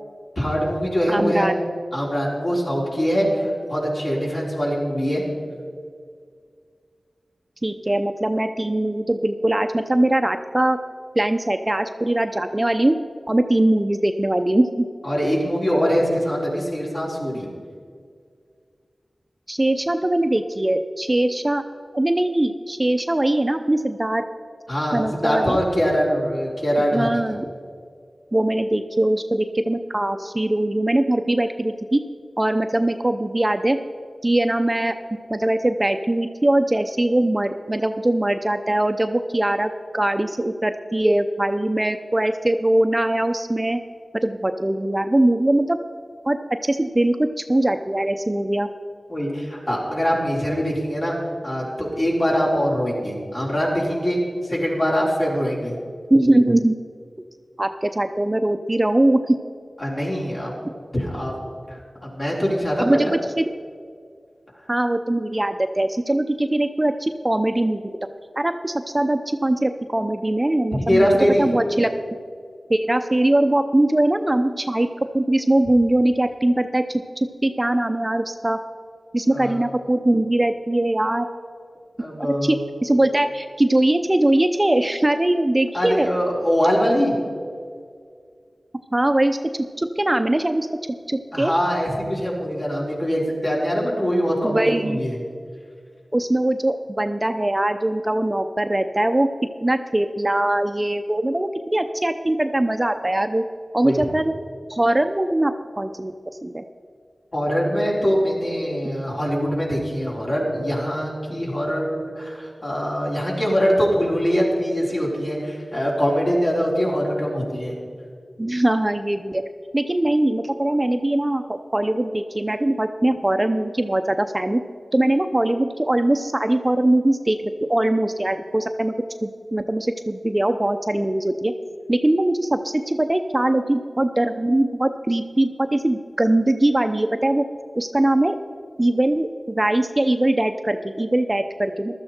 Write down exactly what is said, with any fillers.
Third movie जो है वो है आमरान, वो साउथ की है, बहुत अच्छी है, डिफेंस वाली मूवी है। ठीक है, मतलब मैं तीन मूवी तो बिल्कुल आज, मतलब मेरा रात का प्लान सेट है, आज पूरी रात जागने वाली हूँ और मैं तीन मूवीज देखने वाली हूँ। और एक मूवी और है इसके साथ अभी, शेरशाह सूरी। शेरशाह तो मैंने देखी है, शेरशाह, अरे नहीं नहीं, शेरशाह वही है ना अपने सिद्धार्थ हाँ मल्होत्रा सिद्धार्थ वाली। और कियारा कियारा आडवाणी की। हाँ, वो मैंने देखी है, उसको देख के तो मैं काफी रोई हूँ, मैंने घर पे ही बैठ के देखी थी। और मतलब मेरे को अभी भी याद है कि है ना, मैं मतलब ऐसे बैठी हुई थी और जैसे ही वो मर, मतलब जो मर जाता है और जब वो कियारा गाड़ी से उतरती है, भाई मेरे को ऐसे रोना आया उसमें, मैं तो बहुत रोई हूँ यार, वो मूवी मतलब बहुत अच्छे से दिल को छू जाती है यार ऐसी मूवियाँ। वही आ, अगर आप मेजर भी देखेंगे ना, आ, तो एक बार आप और रोएंगे, आमरान देखेंगे सेकंड बार आप फिर रोएंगे। आप क्या चाहते हो मैं रोती रहूं? आ, नहीं आप, आप, आप, मैं तो नहीं चाहता अब मुझे बट। कुछ फिर, हाँ वो तो मेरी आदत है ऐसी। चलो ठीक है, फिर एक कोई अच्छी कॉमेडी मूवी बताओ यार, आपको सबसे ज्यादा अच्छी कौन सी लगती कॉमेडी में? मतलब हेरा मेरे को तो फेरी। पता है बहुत अच्छी लगती है हेरा फेरी, और वो अपनी जो है ना, वो शाहिद कपूर की जिसमें वो गूंगे होने की एक्टिंग करता है, चुप चुप के, क्या नाम है यार उसका, जिसमें करीना आ, कपूर गूंगी रहती है यार, बहुत अच्छी है। जिसे बोलता है कि जो ये छे जो ये छे अरे ये अरे देखिए। आ, ओवाल वाली। हाँ वही, उसका छुप छुप के नाम है ना शायद, उसका छुप छुप के। हाँ ऐसी कुछ है मूवी का नाम, मेरे को भी एग्जैक्ट याद नहीं आ रहा, बट वो भी बहुत कॉमेडी मूवी वही, है। उसमें वो जो बंदा है यार, जो उनका वो नौकर रहता है, वो कितना थेपला, ये वो, मतलब वो कितनी अच्छी एक्टिंग करता है, मजा आता है यार वो। और मुझे वही अगर हॉरर मूवी में आपको कौन सी मूवी पसंद है? हॉरर में तो मैंने हॉलीवुड में देखी है हॉरर, यहाँ की हॉरर, यहाँ की हॉरर तो भूल भुलैया थ्री जैसी होती है, कॉमेडी ज्यादा होती है, हॉरर कम होती है। हाँ हाँ, ये भी है। लेकिन नहीं, मतलब पता है मैंने भी ना हॉलीवुड देखी है, मैं भी बहुत, मैं हॉरर मूवी की बहुत ज्यादा फैन हूँ। तो मैंने ना हॉलीवुड की ऑलमोस्ट सारी हॉरर मूवीज देख रखी है, ऑलमोस्ट यार, हो सकता है मेरे को छूट, मतलब मुझे छूट भी गया हो, बहुत सारी मूवीज होती है। लेकिन ना मुझे सबसे अच्छी पता है क्या लगी, बहुत डरावनी, बहुत क्रीपी, बहुत ऐसी गंदगी वाली है, पता है वो, उसका नाम है इविल राइस या इविल डेथ करके, इविल डेथ करके।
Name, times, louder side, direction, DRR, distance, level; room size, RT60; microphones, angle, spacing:
voice 1, 0.4-1.5 1.9-5.2 15.0-17.5 24.7-27.2 49.1-55.8 59.8-60.5 60.9-61.3 61.7-63.1 70.7-71.5 79.3-79.7 82.0-82.6 85.7-87.1 91.3-95.2 103.8-104.0 107.3-117.8, equal, 45° left, -4 dB, 4.5 m, -23 dB
voice 2, 1.1-1.6 7.6-10.8 11.2-13.0 13.3-14.9 19.5-21.6 21.9-24.2 24.9-25.6 26.9-27.5 28.3-32.0 32.4-33.8 34.2-35.0 35.3-43.8 44.1-45.8 46.2-46.4 46.6-48.7 56.1-56.7 57.6-59.3 62.8-63.4 64.7-67.8 68.4-71.1 71.4-71.9 72.7-74.9 75.1-77.0 77.4-78.6 79.1-81.3 82.4-82.6 82.8-86.1 88.9-89.4 89.8-90.7 91.1-91.5 94.4-95.0 96.1-99.3 99.6-103.4 103.7-104.3 104.7-106.6 118.4-119.4 119.7-124.6 124.9-128.9 129.2-131.5 131.9-137.5 137.8-138.4 138.8-141.9, right 1 dB, 25° right, 8 dB, 0.6 m, -21 dB
15.5 x 12.5 x 4.4 m, 2.1 s
wide cardioid pair, 50°, 0 cm